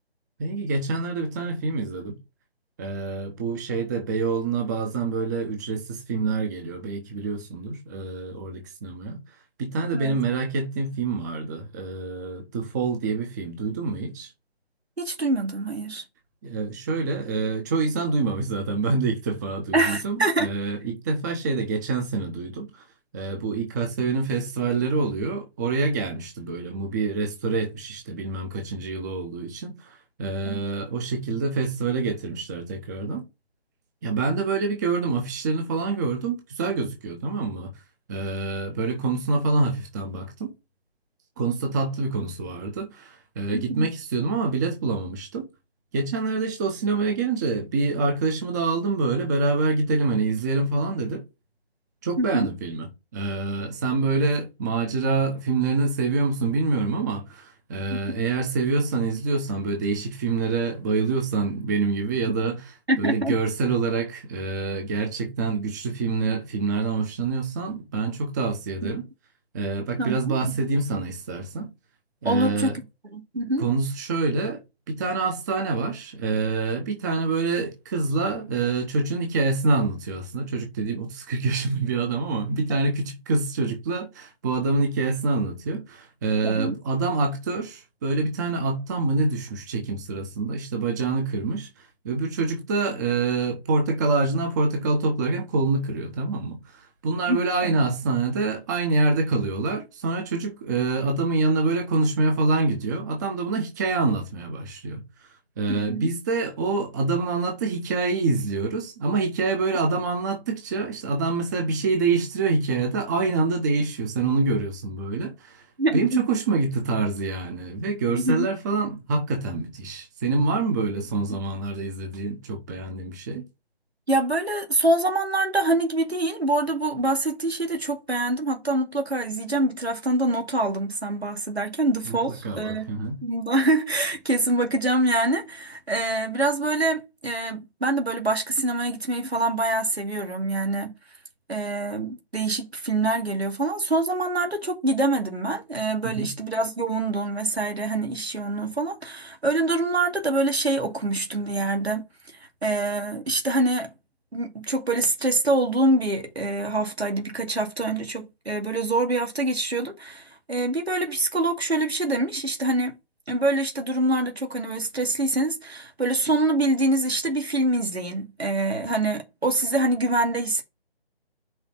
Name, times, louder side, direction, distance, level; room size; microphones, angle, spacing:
voice 1, 0.4-2.2 2.8-9.2 9.6-14.3 16.4-22.8 23.1-33.2 34.0-37.7 38.1-40.5 41.4-45.5 45.9-51.2 52.0-62.7 63.0-69.0 69.5-71.7 72.2-72.8 73.6-74.6 74.9-105.0 105.6-115.6 115.9-123.4 132.0-133.2 146.0-146.3, right 3 dB, 20° right, 1.2 m, -26 dB
voice 2, 15.0-16.0 19.7-20.5 30.4-30.6 43.5-43.9 52.2-52.5 57.9-58.2 62.9-63.4 68.8-68.9 70.0-70.6 72.2-72.8 73.1-73.7 86.4-86.8 97.3-97.8 105.7-106.1 115.8-116.2 118.1-118.5 121.3-121.4 124.1-132.9 133.2-140.9 141.5-152.0 152.6-153.9 154.3-163.0 163.3-170.6, right 2 dB, 90° right, 2.3 m, -25 dB
5.8 x 4.1 x 5.4 m
figure-of-eight pair, 155°, 31 cm